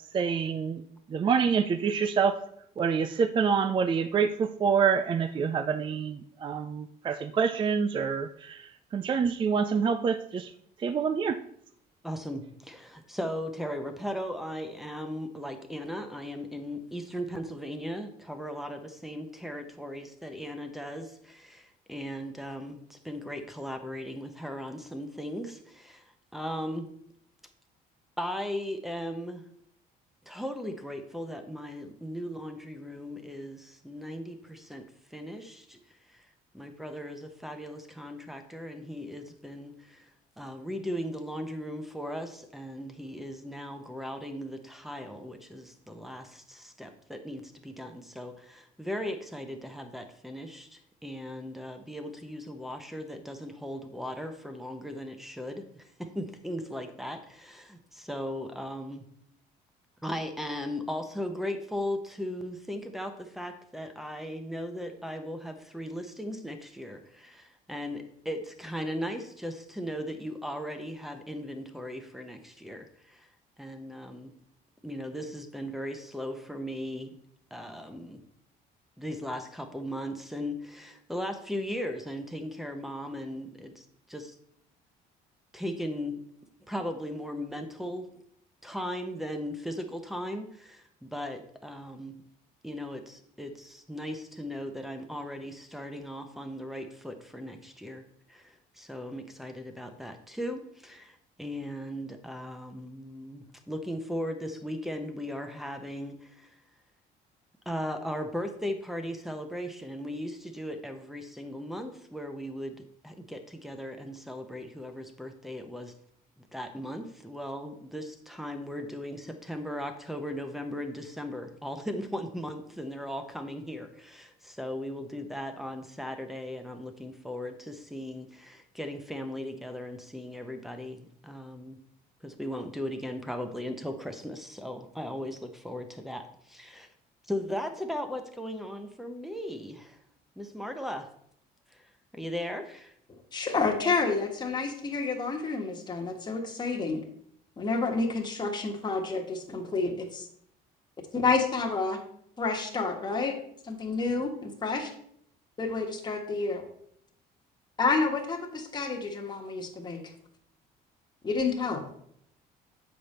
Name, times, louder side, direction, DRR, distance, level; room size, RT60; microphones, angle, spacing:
voice 1, 0.1-0.8 1.1-2.4 2.8-10.5 10.8-11.4, right 6 dB, 30° right, 10 dB, 0.4 m, -27 dB
voice 2, 12.0-26.9 28.2-29.4 30.2-35.8 36.1-36.3 36.5-40.1 40.4-59.0 60.0-73.3 73.6-74.3 74.8-77.1 77.5-78.2 79.0-84.3 85.5-86.2 86.7-88.1 88.6-92.2 92.6-106.5 107.7-115.9 116.5-131.8 132.2-136.9 137.3-140.0 140.4-141.1 141.7-142.9, equal, ahead, 7 dB, 0.9 m, -37 dB
voice 3, 143.3-147.0 147.6-150.3 151.1-152.0 152.4-153.4 153.7-154.9 155.6-156.6 157.8-160.0 161.2-161.8, left 4 dB, 25° left, 1 dB, 1.4 m, -29 dB
7.6 x 5.2 x 4.2 m, 0.69 s
cardioid pair, 110°, 17 cm